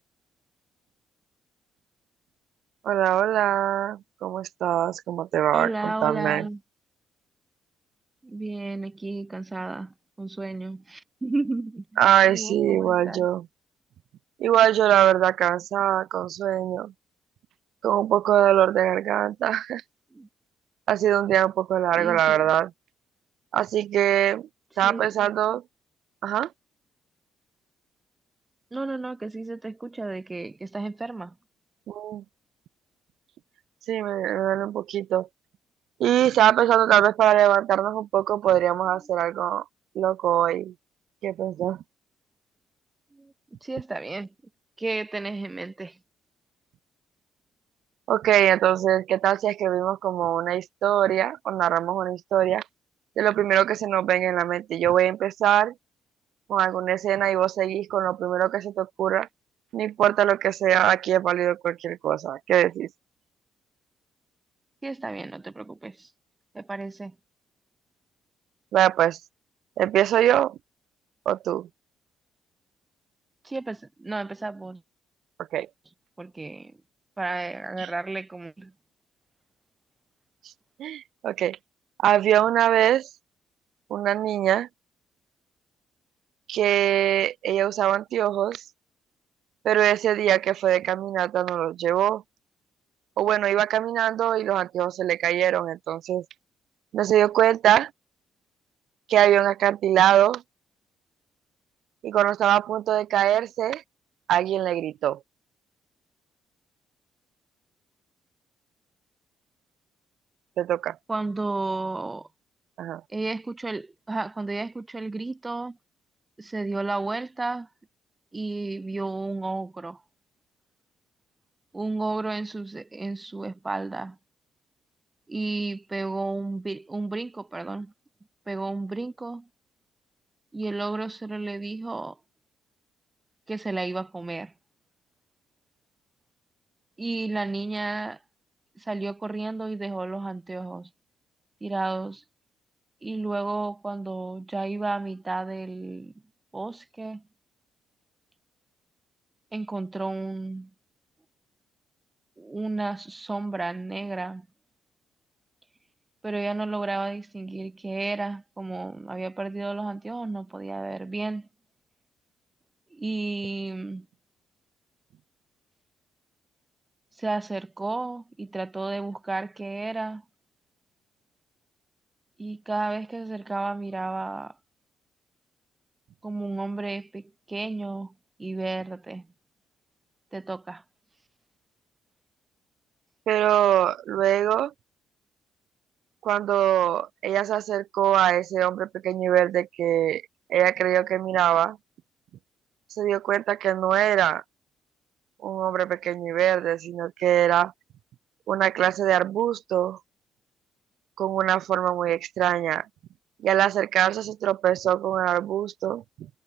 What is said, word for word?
Hola, hola, ¿cómo estás? ¿Cómo te va? Hola, Contame. hola. Bien, aquí cansada, con sueño. Ay, ¿Y sí, vos cómo igual estás? yo. Igual yo, la verdad, cansada, con sueño, con un poco de dolor de garganta. Ha sido un día un poco largo, Y la sí, verdad. Así que estaba sí, pensando, ajá, no, no, no, que sí se te escucha de que, que estás enferma. mm, sí, me, me duele un poquito. Y estaba pensando, tal vez para levantarnos un poco, podríamos hacer algo loco hoy. ¿Qué pensás? Sí, está bien. ¿Qué tenés en mente? Ok, entonces, ¿qué tal si escribimos como una historia o narramos una historia de lo primero que se nos venga en la mente? Yo voy a empezar con alguna escena y vos seguís con lo primero que se te ocurra, no importa lo que sea, aquí es válido cualquier cosa. ¿Qué decís? Sí, está bien, no te preocupes. ¿Te parece? Vaya, pues, ¿empiezo yo o tú? Sí, empecé- no, empezamos Ok, porque para agarrarle como... ok. Había una vez una niña que ella usaba anteojos, pero ese día que fue de caminata no los llevó. O bueno, iba caminando y los anteojos se le cayeron, entonces no se dio cuenta que había un acantilado y cuando estaba a punto de caerse, alguien le gritó. Te toca. Cuando Ajá. ella escuchó el, ajá, cuando ella escuchó el grito, se dio la vuelta y vio un ogro, un ogro en su, en su espalda y pegó un, bri- un brinco, perdón, pegó un brinco y el ogro solo le dijo que se la iba a comer. Y la niña salió corriendo y dejó los anteojos tirados. Y luego cuando ya iba a mitad del bosque, encontró un, una sombra negra, pero ella no lograba distinguir qué era, como había perdido los anteojos, no podía ver bien. Y se acercó y trató de buscar qué era, y cada vez que se acercaba miraba como un hombre pequeño y verde. Te toca. Pero luego, cuando ella se acercó a ese hombre pequeño y verde que ella creyó que miraba, se dio cuenta que no era un hombre pequeño y verde, sino que era una clase de arbusto con una forma muy extraña. Y al acercarse se tropezó con el arbusto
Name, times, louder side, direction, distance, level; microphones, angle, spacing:
voice 1, 2.8-6.5 12.0-13.5 14.4-16.9 17.8-19.8 20.9-22.7 23.5-24.5 24.8-25.6 26.2-26.5 31.9-32.2 33.9-35.3 36.0-39.6 39.9-40.7 41.2-41.8 48.1-52.6 53.2-55.7 56.5-59.3 59.7-62.9 68.7-69.2 69.8-70.6 71.2-71.7 75.5-75.7 77.8-77.9 80.8-81.6 82.0-83.1 83.9-84.7 86.5-88.6 89.6-92.2 93.2-96.2 96.9-97.9 99.1-100.4 102.0-103.8 104.3-105.2 110.6-110.9 112.8-113.0 183.3-184.7 186.2-190.2 190.5-191.8 193.0-194.4 195.4-197.7 198.5-200.0 201.2-202.8 203.4-206.3, right 11 dB, 75° right, 1.3 m, -22 dB
voice 2, 5.5-6.6 8.2-12.0 12.3-13.3 20.1-20.3 22.0-22.5 24.8-25.1 25.5-25.6 28.7-31.4 43.1-43.3 43.6-44.3 44.8-46.0 64.8-66.1 66.5-67.2 73.4-74.8 76.2-76.7 77.2-78.7 111.1-112.3 113.1-115.8 116.4-117.7 118.3-120.0 121.7-124.2 125.3-127.9 128.5-129.5 130.5-132.2 133.5-134.5 137.0-138.2 138.8-140.9 141.6-142.2 143.0-146.1 146.5-147.2 149.5-150.7 152.4-154.5 156.2-161.5 162.9-164.1 167.2-170.2 172.4-174.5 176.2-178.1 178.4-179.3 180.3-180.8, right 3 dB, 20° right, 5.3 m, -32 dB
cardioid pair, 90°, 0 cm